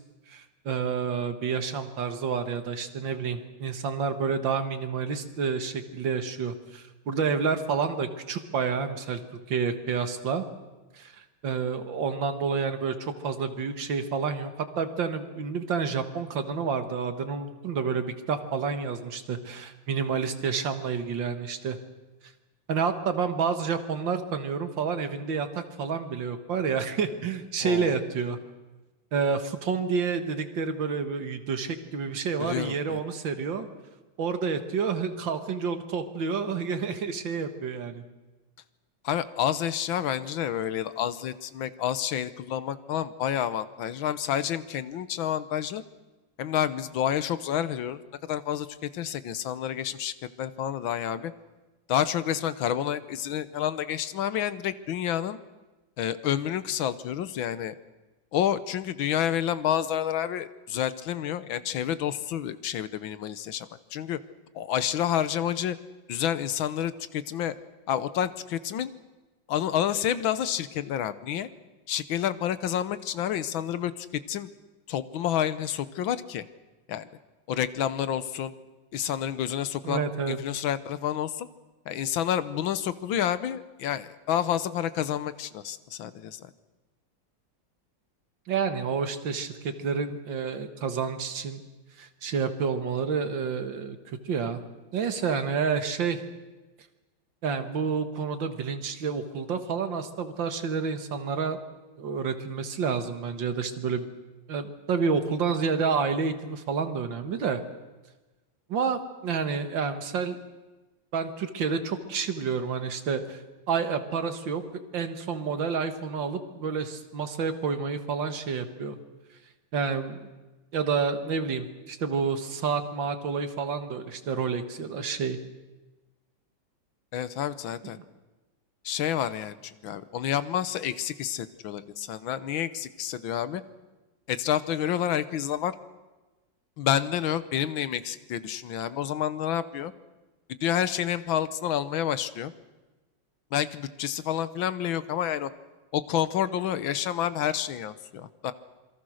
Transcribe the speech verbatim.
eee, bir yaşam tarzı var ya da işte ne bileyim insanlar böyle daha minimalist eee, şekilde yaşıyor. Burada evler falan da küçük bayağı mesela Türkiye'ye kıyasla. Eee, ondan dolayı yani böyle çok fazla büyük şey falan yok. Hatta bir tane ünlü bir tane Japon kadını vardı, adını unuttum da böyle bir kitap falan yazmıştı. Minimalist yaşamla ilgili yani işte. Hani hatta ben bazı Japonlar tanıyorum falan, evinde yatak falan bile yok var ya, şeyle O yatıyor. E, futon diye dedikleri böyle, böyle döşek gibi bir şey var. biliyorum. Yere onu seriyor. Orada yatıyor. Kalkınca onu topluyor. Şey yapıyor yani. Abi az eşya bence de böyle ya da az etmek, az şeyini kullanmak falan bayağı avantajlı. Hem sadece hem kendin için avantajlı hem de abi biz doğaya çok zarar veriyoruz. Ne kadar fazla tüketirsek insanlara geçmiş şirketler falan da dahi abi. Daha çok resmen karbon ayak izini falan da geçtim abi. Yani direkt dünyanın e, ömrünü kısaltıyoruz. Yani o çünkü dünyaya verilen bazı zararlar abi düzeltilemiyor. Yani çevre dostu bir şey bir de minimalist yaşamak. Çünkü o aşırı harcamacı düzen insanları tüketime, abi o tarz tüketimin ana, ana sebebi de aslında şirketler abi. Niye? Şirketler para kazanmak için abi insanları böyle tüketim toplumu haline sokuyorlar ki. Yani o reklamlar olsun, insanların gözüne sokulan Evet, evet. influencer hayatları falan olsun. Yani insanlar buna sokuluyor abi. Yani daha fazla para kazanmak için aslında sadece sadece. Yani o işte şirketlerin e, kazanç için şey yapıyor olmaları e, kötü ya. Neyse yani e, şey, yani bu konuda bilinçli okulda falan aslında bu tarz şeyleri insanlara öğretilmesi lazım bence, ya da işte böyle e, tabii okuldan ziyade aile eğitimi falan da önemli de, ama yani, yani misal ben Türkiye'de çok kişi biliyorum hani işte ay, e, parası yok, en son model iPhone'u alıp böyle s- masaya koymayı falan şey yapıyor. Yani ya da ne bileyim işte bu saat maat olayı falan da öyle, işte Rolex ya da şey. Evet abi zaten. Şey var yani çünkü abi. Onu yapmazsa eksik hissettiriyorlar insanlar. Niye eksik hissediyor abi? Etrafta görüyorlar herkes de var. Bende ne yok, benim neyim eksik diye düşünüyor abi. O zaman da ne yapıyor? Gidiyor her şeyin en pahalısından almaya başlıyor. Belki bütçesi falan filan bile yok ama yani o, o konfor dolu yaşam abi her şeye yansıyor. Hatta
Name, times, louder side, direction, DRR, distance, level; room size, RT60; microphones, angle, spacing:
voice 1, 0.3-9.2 9.5-10.4 10.9-21.8 22.7-28.4 29.1-33.7 34.2-38.0 79.8-80.4 88.5-91.6 92.0-94.6 94.9-96.2 97.4-101.6 102.0-104.1 104.5-107.6 108.7-110.4 111.1-113.4 113.7-119.0 119.7-120.3 120.7-125.4, right 5 dB, 75° right, 9 dB, 2.3 m, -29 dB
voice 2, 27.6-28.0 32.4-33.0 39.0-45.8 46.4-51.3 51.9-55.4 56.0-57.7 58.3-64.2 64.6-65.8 66.1-67.6 67.9-68.9 69.5-71.5 71.9-74.5 74.9-76.5 76.9-77.1 77.5-78.5 78.9-81.5 81.9-86.5 127.1-128.0 128.8-133.6 134.3-135.8 136.8-139.9 140.5-142.5 143.5-145.5 145.9-148.5, left 10 dB, 90° left, 14 dB, 1.7 m, -29 dB
27.0 x 22.5 x 6.5 m, 1.2 s
omnidirectional pair, 2.1 m